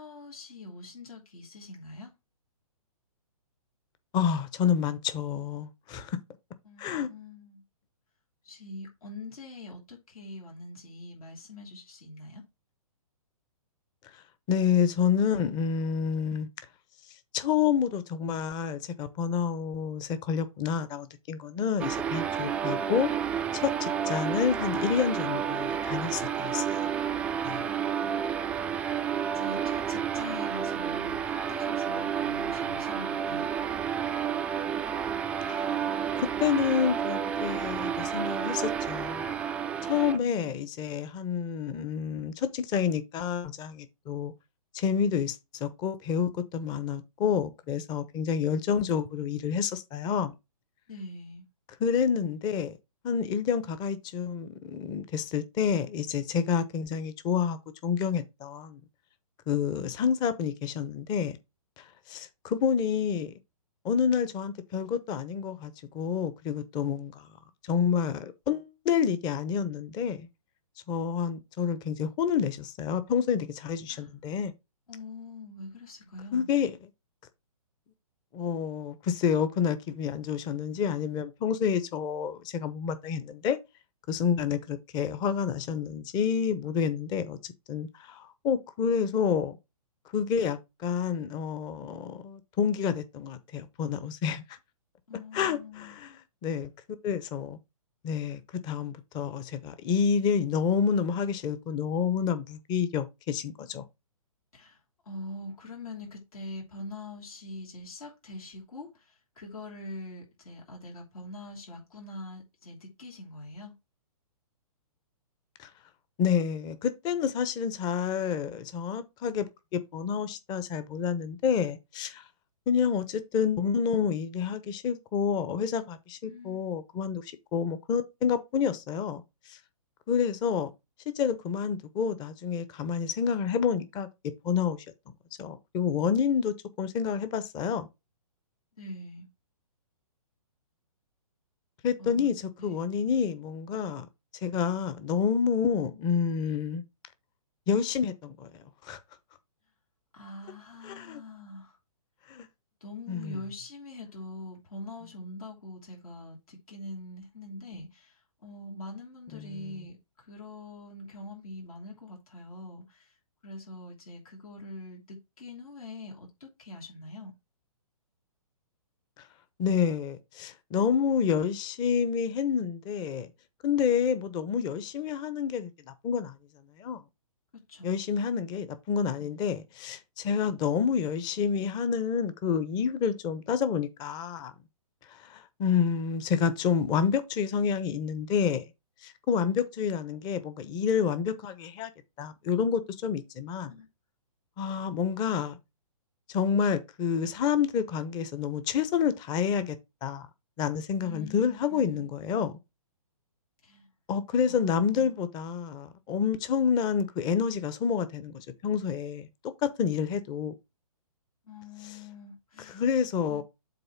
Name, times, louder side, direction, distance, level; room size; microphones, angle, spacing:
voice 1, 0.0-2.1 6.6-7.6 8.4-12.4 27.6-28.7 29.3-33.5 40.1-40.7 50.9-51.5 73.9-74.1 74.9-76.5 95.1-96.0 104.5-104.8 105.0-113.7 126.3-126.7 138.8-139.3 142.0-142.8 150.1-151.8 152.8-163.1 163.4-167.3 177.5-177.9 193.7-193.9 201.0-202.1 203.6-203.9 204.5-205.1 211.4-212.8 213.3-213.4, left 2 dB, 70° left, 2.9 m, -43 dB
voice 2, 4.1-6.2 6.8-7.1 14.5-16.5 17.3-23.1 23.5-26.9 27.4-27.6 35.5-35.8 36.2-39.3 39.9-44.3 44.7-50.3 51.8-52.7 53.0-58.8 59.5-61.4 61.8-63.3 63.8-67.3 67.6-70.3 70.9-74.5 76.3-76.7 78.3-83.6 84.1-89.6 90.1-94.4 95.3-96.2 96.4-96.7 97.0-97.6 98.0-103.8 115.6-115.7 116.2-122.2 122.7-129.2 129.5-129.6 130.1-130.7 131.2-134.1 134.4-134.8 135.4-137.9 141.8-144.1 144.4-146.8 147.7-148.5 148.8-149.0 150.8-151.2 152.3-152.5 153.1-153.4 159.3-159.8 169.6-173.3 173.6-176.4 176.8-177.0 177.8-184.5 185.2-188.6 189.0-191.9 192.2-193.7 194.6-195.5 196.3-199.7 200.0-200.2 200.6-202.5 204.1-209.3 209.6-210.5 211.8-212.0 212.6-213.4, left 7 dB, 20° left, 0.8 m, -29 dB
sound 1, 21.8-40.2, right 8 dB, 5° right, 0.3 m, -30 dB
7.9 x 3.1 x 5.8 m
hypercardioid pair, 135°, 19 cm